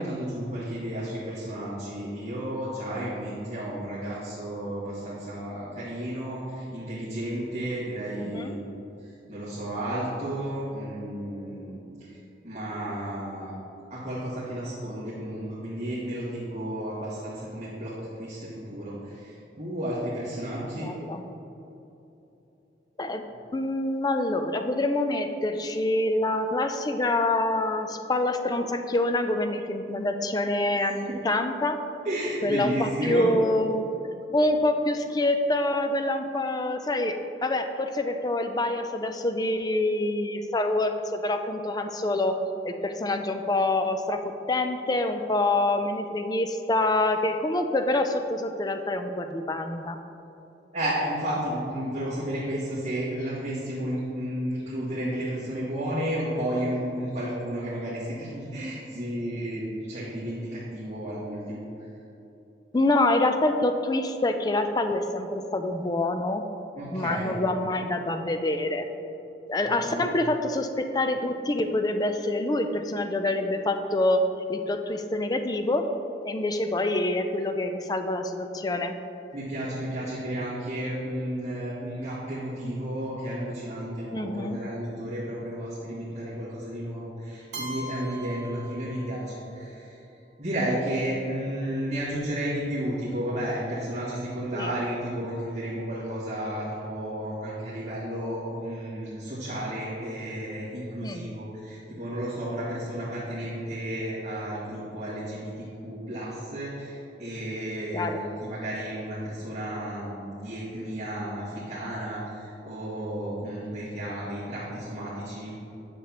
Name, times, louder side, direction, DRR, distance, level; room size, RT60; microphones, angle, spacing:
voice 1, 0.0-8.6 9.0-13.6 13.9-20.9 31.1-31.2 32.0-33.3 50.7-61.7 66.7-67.4 69.8-70.1 79.3-90.0 90.4-115.5, right 1 dB, 35° right, -11 dB, 1.8 m, -32 dB
voice 2, 8.2-8.6 20.7-21.2 23.0-23.2 23.5-31.8 32.4-33.9 34.3-42.4 42.6-50.0 62.7-66.5 66.9-68.8 69.5-74.2 74.5-75.9 76.2-79.0 84.1-84.6 94.5-94.7 101.0-101.2 107.9-108.2, left 2 dB, 20° left, 7 dB, 0.4 m, -26 dB
Keyboard (musical), 87.5-89.5, right 1 dB, 80° right, 1.1 m, -40 dB
10.5 x 6.9 x 2.9 m, 3.0 s
head